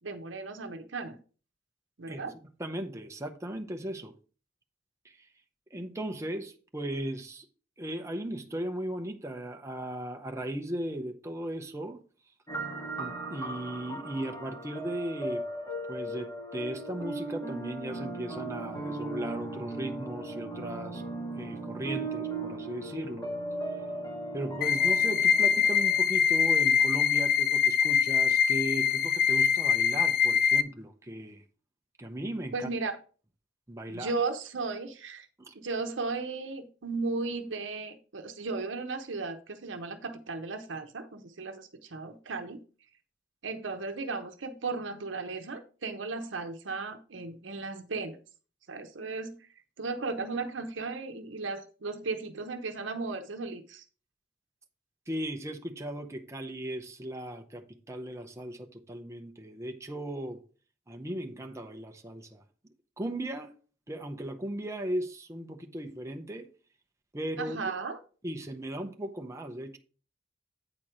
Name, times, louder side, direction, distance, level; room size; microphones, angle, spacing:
voice 1, 0.0-1.2 2.0-2.3 32.5-33.0 33.9-35.3 35.5-42.6 43.4-48.2 48.7-49.4 49.8-53.8 67.4-68.0, right 4 dB, 85° right, 0.8 m, -35 dB
voice 2, 2.6-4.1 5.0-5.2 5.7-7.4 7.8-12.0 13.0-15.4 15.9-21.0 21.3-23.3 24.3-31.4 32.0-32.7 33.7-34.1 35.4-35.5 55.1-60.4 60.9-62.4 63.0-63.5 63.9-66.5 67.1-67.7 68.2-69.8, right 1 dB, 15° right, 0.7 m, -37 dB
sound 1, 12.5-26.0, right 2 dB, 20° left, 2.0 m, -37 dB
sound 2, 24.6-30.6, left 7 dB, 55° left, 0.5 m, -24 dB
8.7 x 4.5 x 4.9 m
head